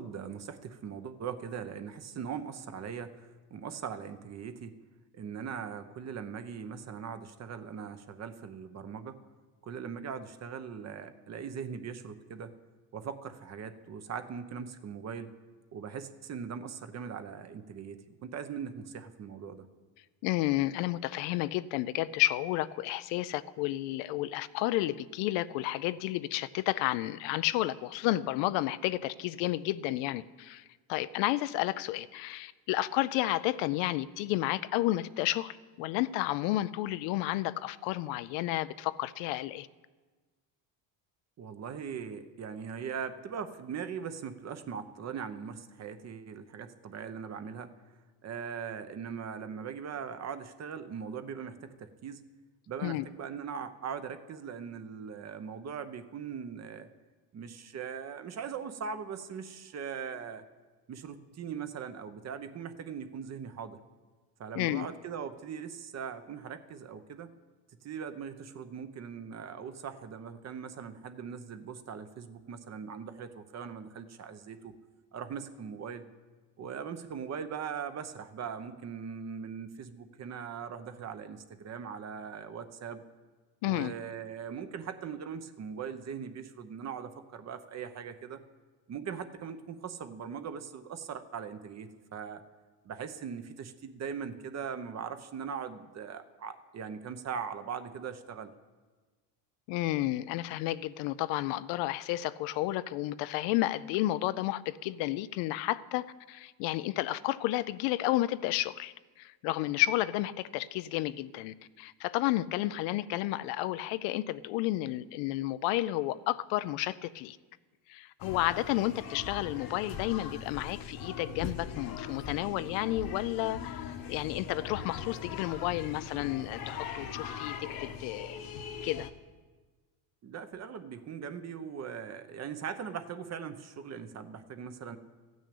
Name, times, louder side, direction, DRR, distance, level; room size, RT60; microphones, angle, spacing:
voice 1, 0.0-4.8 5.1-9.2 9.6-12.5 12.9-15.3 15.7-19.7 41.4-47.7 48.2-52.2 52.7-56.9 57.3-60.4 60.9-63.8 64.4-67.3 67.8-74.7 75.1-76.0 76.6-83.0 83.6-88.4 88.9-92.4 92.8-98.5 130.2-135.0, right 7 dB, 35° right, 10 dB, 0.8 m, -40 dB
voice 2, 20.2-39.7 52.8-53.1 64.6-64.9 83.6-83.9 99.7-117.4 117.9-128.4 128.8-129.1, left 16 dB, 70° left, 15 dB, 0.6 m, -31 dB
sound 1, 118.2-129.1, left 7 dB, 50° left, 1.1 m, -40 dB
14.0 x 6.4 x 8.5 m, 1.3 s
supercardioid pair, 110°, 45 cm